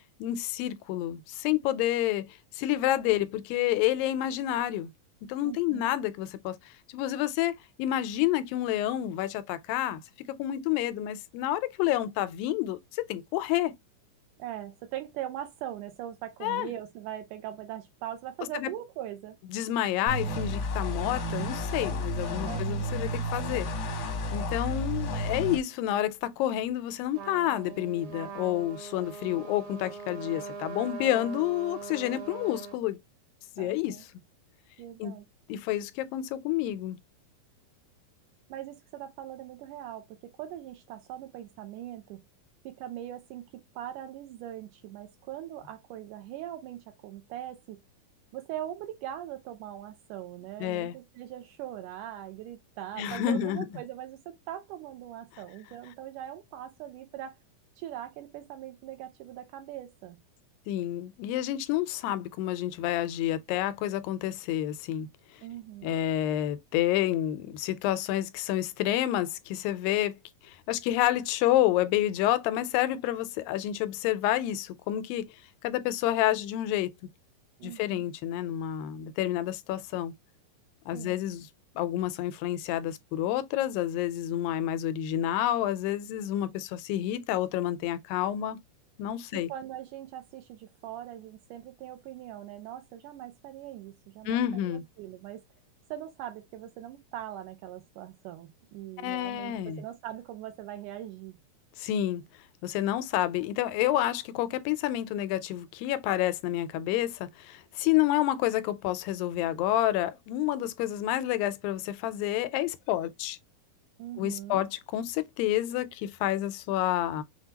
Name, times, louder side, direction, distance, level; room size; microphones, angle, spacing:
voice 1, 0.2-2.2 2.5-4.9 5.3-6.5 6.9-10.0 10.4-13.7 16.4-16.7 18.5-18.7 19.5-23.7 24.3-33.0 33.6-34.0 35.0-35.1 35.5-37.0 50.6-51.0 53.0-53.8 60.7-65.1 65.8-70.1 70.5-75.2 75.6-76.9 77.6-80.1 80.9-81.5 81.8-88.6 89.0-89.5 94.3-94.8 99.0-99.8 101.8-102.2 102.6-113.4 114.2-117.2, left 13 dB, 90° left, 2.3 m, -29 dB
voice 2, 5.4-5.9 14.4-19.4 22.4-22.9 33.6-34.0 34.8-35.3 38.5-42.2 42.7-43.5 43.8-47.8 48.3-57.4 57.8-60.2 65.4-65.9 77.6-78.1 80.9-81.2 89.3-95.4 95.9-101.4 114.0-114.7, right 12 dB, 80° right, 2.0 m, -41 dB
sound 1, 20.1-25.6, equal, 75° left, 1.4 m, -32 dB
Trumpet, 27.1-32.8, right 5 dB, 60° right, 1.9 m, -41 dB
5.9 x 2.2 x 2.8 m
omnidirectional pair, 3.9 m